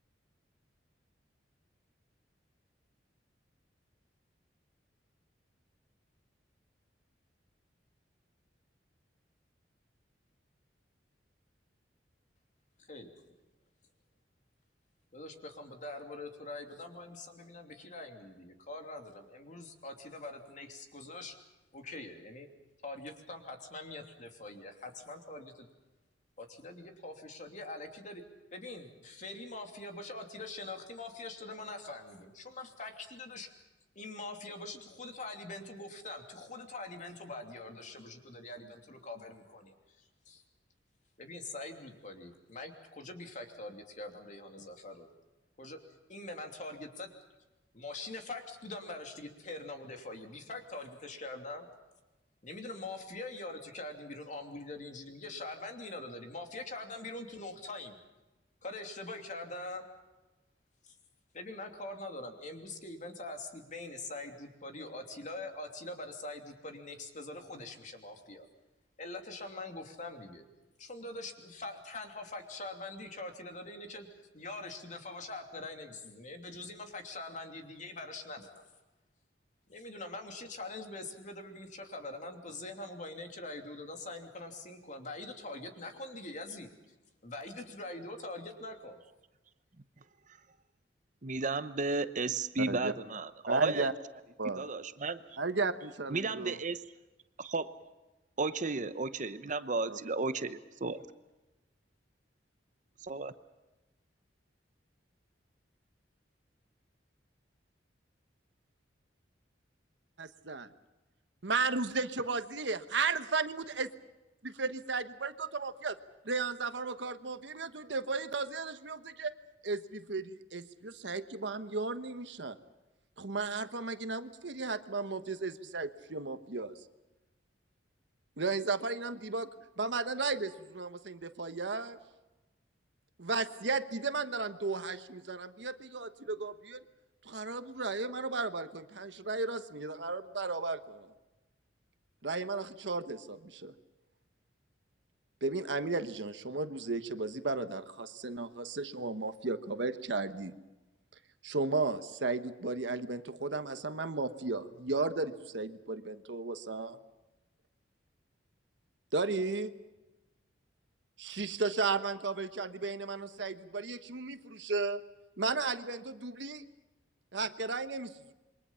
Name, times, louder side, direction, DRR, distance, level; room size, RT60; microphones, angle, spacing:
voice 1, 12.8-13.1 15.1-21.3 21.7-22.5 22.8-25.7 26.4-28.2 28.5-33.5 33.9-40.4 41.2-45.1 45.6-45.8 46.1-47.1 47.7-51.7 52.4-58.0 58.6-59.9 60.8-61.0 61.3-68.5 69.0-70.4 70.8-74.1 74.3-78.6 79.7-86.7 87.2-89.0, left 2 dB, 45° left, 5 dB, 3.0 m, -44 dB
voice 2, 91.2-93.9 94.6-95.2 96.1-96.8 97.4-97.8 98.4-101.0 103.1-103.3, right 3 dB, 45° right, 12 dB, 0.9 m, -33 dB
voice 3, 93.5-93.9 94.4-94.6 95.4-96.6 99.9-100.0 110.2-110.7 111.4-113.9 114.4-116.0 116.2-119.3 119.6-122.6 123.2-126.8 128.4-129.5 129.8-132.0 133.2-136.8 137.2-141.1 142.2-143.7 145.4-150.5 151.4-157.0 159.1-159.7 161.2-165.0 165.4-166.6 167.3-168.3, right 3 dB, 75° right, 11 dB, 1.2 m, -34 dB
27.5 x 23.0 x 5.7 m, 1.1 s
head